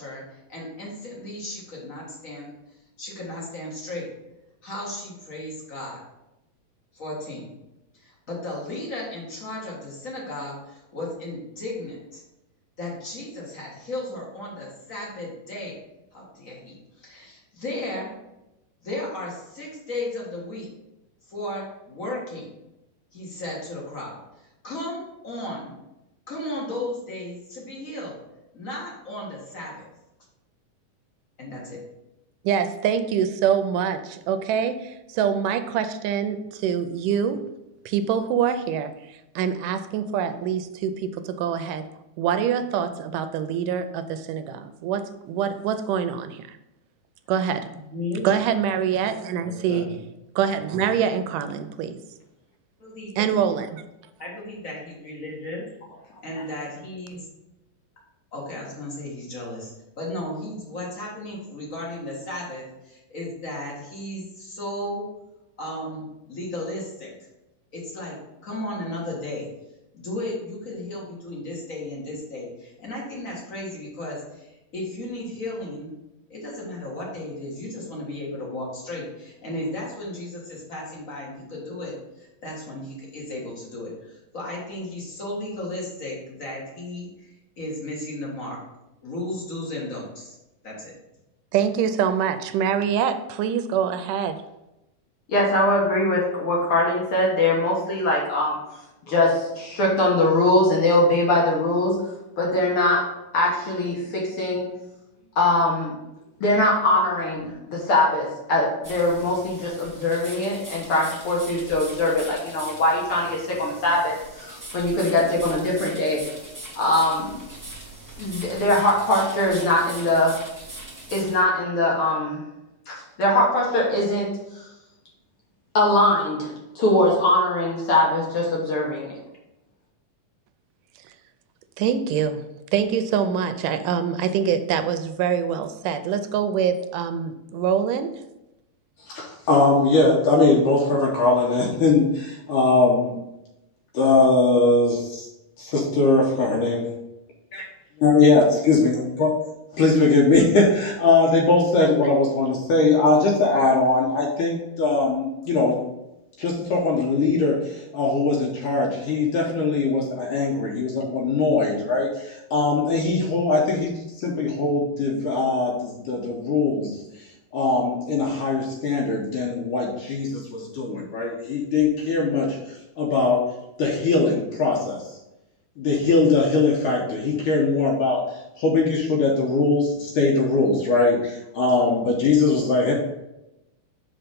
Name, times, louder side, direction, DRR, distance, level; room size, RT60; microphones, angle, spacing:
voice 1, 0.0-2.5 3.0-4.1 4.6-6.0 6.9-7.5 7.9-12.2 12.8-15.8 16.1-18.1 18.8-20.7 21.3-22.5 23.1-25.7 26.3-28.1 28.5-29.9 31.4-31.8 47.9-48.4 49.4-50.0 52.8-53.6 54.2-55.6 56.2-57.2 58.3-65.1 65.6-67.1 67.7-68.2 68.4-69.5 69.9-75.9 76.3-87.3 87.6-88.6 89.0-90.3 90.6-90.9, left 1 dB, 40° left, -3 dB, 1.2 m, -34 dB
voice 2, 32.4-37.4 37.9-38.9 39.4-41.9 42.2-46.6 47.3-47.6 48.2-49.9 50.4-52.0 53.2-53.8 91.5-94.4 131.8-132.4 132.7-138.1, right 8 dB, 80° right, 9 dB, 2.0 m, -24 dB
voice 3, 95.3-98.6 99.1-102.0 102.4-103.1 103.3-104.7 105.3-105.9 106.4-116.3 116.8-117.3 118.2-120.4 121.1-122.4 122.9-124.3 124.5-124.6 125.7-126.5 126.7-129.1, left 1 dB, 60° left, -3 dB, 1.5 m, -21 dB
sound 1, 108.8-121.4, right 1 dB, 10° right, 1.2 m, -41 dB
voice 4, 139.1-143.2 143.9-145.3 145.6-146.9 147.5-147.7 148.0-149.3 149.8-155.8 156.4-167.0 167.5-172.6 173.0-173.4 173.8-175.0 175.8-178.2 178.6-182.9, left 3 dB, 75° left, -2 dB, 2.3 m, -20 dB
6.2 x 4.4 x 5.1 m, 0.92 s
omnidirectional pair, 3.9 m